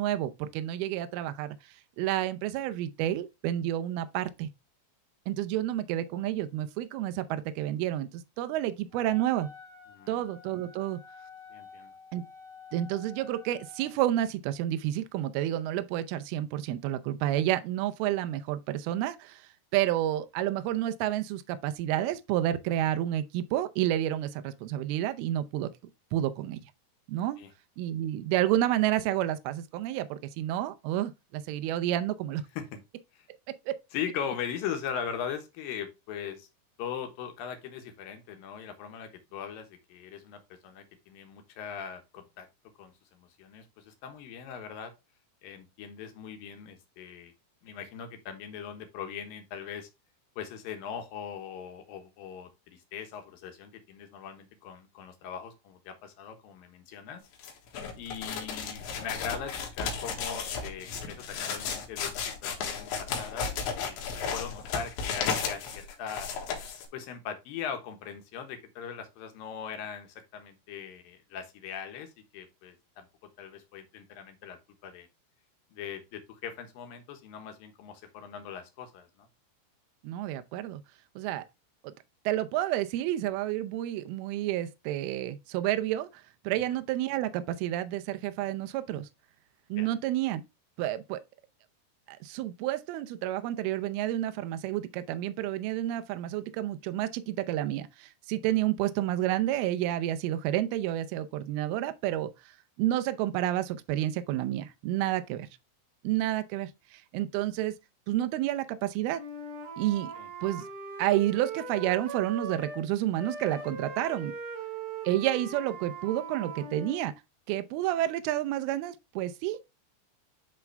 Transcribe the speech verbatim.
nuevo, porque no llegué a trabajar. La empresa de retail vendió una parte. Entonces, yo no me quedé con ellos, me fui con esa parte que vendieron. Entonces, todo el equipo era nuevo, Mm, todo, todo, todo. sí, entiendo. En entonces, yo creo que sí fue una situación difícil, como te digo, no le puedo echar cien por ciento la culpa a ella, no fue la mejor persona, pero a lo mejor no estaba en sus capacidades poder crear un equipo y le dieron esa responsabilidad y no pudo pudo con ella, ¿no? Sí. Y de alguna manera sí hago las paces con ella, porque si no, ¡ugh!, la seguiría odiando como lo Sí, como me dices, o sea, la verdad es que, pues, todo todo cada quien es diferente, ¿no? Y la forma en la que tú hablas de que eres una persona que tiene mucha contacto con sus emociones, pues, está muy bien, la verdad. Entiendes muy bien, este, me imagino que también de dónde proviene, tal vez, pues, ese enojo o o o tristeza o frustración que tienes normalmente con con los trabajos, como te ha pasado, como me mencionas. Y me agrada escuchar cómo te expresas actualmente de esas situaciones pasadas, y puedo notar que hay ya cierta, pues, empatía o comprensión de que tal vez las cosas no eran exactamente las ideales y que, pues, tampoco tal vez fue enteramente la culpa de de de tu jefa en su momento, sino más bien cómo se fueron dando las cosas, ¿no? No, de acuerdo. O sea, ot te lo puedo decir y se va a oír muy muy, este, soberbio, pero ella no tenía la capacidad de ser jefa de nosotros. Ya. No tenía. Pue pue su puesto en su trabajo anterior venía de una farmacéutica también, pero venía de una farmacéutica mucho más chiquita que la mía. Sí tenía un puesto más grande, ella había sido gerente, yo había sido coordinadora, pero no se comparaba su experiencia con la mía, nada que ver, nada que ver. Entonces, pues, no tenía la capacidad y, Sí. pues, ahí los que fallaron fueron los de recursos humanos que la contrataron. Ella hizo lo que pudo con lo que tenía, ¿que pudo haberle echado más ganas? Pues sí.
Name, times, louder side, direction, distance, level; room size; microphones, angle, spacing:
voice 1, 0.0-1.6 2.0-4.5 5.3-9.5 10.1-11.0 12.1-12.2 12.7-19.4 19.7-25.7 26.1-26.6 27.1-27.4 27.8-32.4 33.7-33.8 80.0-80.8 81.2-81.4 82.3-86.1 86.4-89.1 89.7-90.4 90.8-91.2 92.1-102.3 102.8-105.5 106.0-107.7 108.1-109.2 109.8-110.1 110.4-110.6 111.0-114.3 115.1-117.1 117.5-119.6, right 13 dB, 80° right, 2.3 m, -30 dB
Wind instrument woodwind instrument, 8.9-13.9, left 5 dB, ahead, 1.2 m, -50 dB
voice 2, 9.9-10.2 11.5-11.9 27.4-27.5 32.5-32.8 33.1-33.3 33.9-36.5 36.8-42.5 42.8-44.9 45.4-47.3 47.6-49.9 50.4-57.2 58.0-64.0 64.3-66.3 66.9-73.1 73.4-75.1 75.7-79.3 89.8-89.9 110.2-110.3, left 8 dB, 65° left, 2.6 m, -40 dB
sound 1, 57.4-66.9, left 6 dB, 85° left, 3.7 m, -34 dB
Wind instrument woodwind instrument 2, 109.1-112.8 113.1-117.0, right 4 dB, 45° right, 3.9 m, -40 dB
10.5 x 3.7 x 3.3 m
omnidirectional pair, 5.1 m